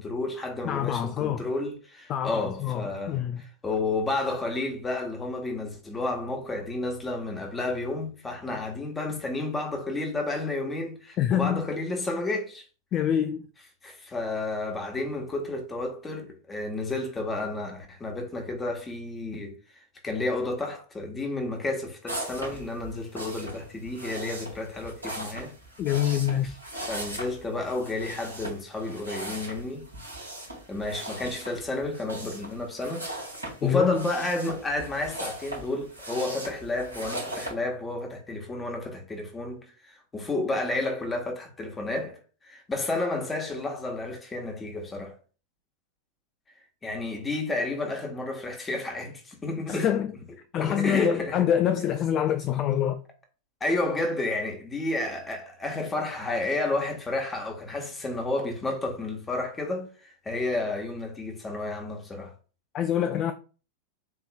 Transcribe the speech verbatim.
كنترول لحد ما بعد بقاش اعصاب. الكنترول. بعد اه ف اعصاب. مم. وبعد قليل بقى اللي هما بينزلوها على الموقع دي نازلة من قبلها بيوم، فاحنا قاعدين بقى مستنيين بعد قليل، ده بقالنا يومين وبعد قليل لسه ما جاش. جميل. فبعدين من كتر التوتر آه، نزلت بقى انا، احنا بيتنا كده في، كان ليا اوضه تحت، دي من مكاسب في ثالث ثانوي ان انا نزلت الاوضه اللي تحت دي، هي ليا ذكريات حلوه كتير معاها. جميل ماشي. فنزلت بقى وجالي حد من صحابي القريبين مني، ماشي ما كانش في ثالث ثانوي، كان اكبر مننا بسنه، ايوه. وفضل بقى قاعد قاعد معايا الساعتين دول، هو فاتح لاب وانا فاتح لاب، وهو فاتح تليفون وانا فاتح تليفون، وفوق بقى العيله كلها فاتحه التليفونات. بس انا ما انساش اللحظه اللي عرفت فيها النتيجه بصراحه، يعني دي تقريبا اخر مره فرحت فيها في حياتي. انا حاسس ان انا عندي نفس الاحساس اللي عندك، سبحان الله. ايوه بجد، يعني دي آ- آ- اخر فرحه حقيقيه الواحد فرحها او كان حاسس ان هو بيتنطط من الفرح كده، هي يوم نتيجه ثانويه عامه بصراحه. عايز اقول لك ان انا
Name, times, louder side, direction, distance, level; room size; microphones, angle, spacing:
voice 1, 0.0-3.2 3.6-12.7 13.8-19.6 20.0-25.5 26.9-29.9 30.7-33.1 33.6-42.2 42.4-45.2 46.8-49.9 50.6-51.5 53.6-62.3, left 2 dB, 15° left, 1.3 m, -31 dB
voice 2, 0.6-1.4 2.1-3.5 11.2-11.6 12.9-13.5 25.8-26.6 33.6-34.0 49.7-50.1 50.5-53.0 62.7-63.3, left 10 dB, 35° left, 0.3 m, -26 dB
sound 1, 22.1-37.5, right 1 dB, 85° right, 2.0 m, -39 dB
7.7 x 3.0 x 2.3 m
figure-of-eight pair, 90°, 0 cm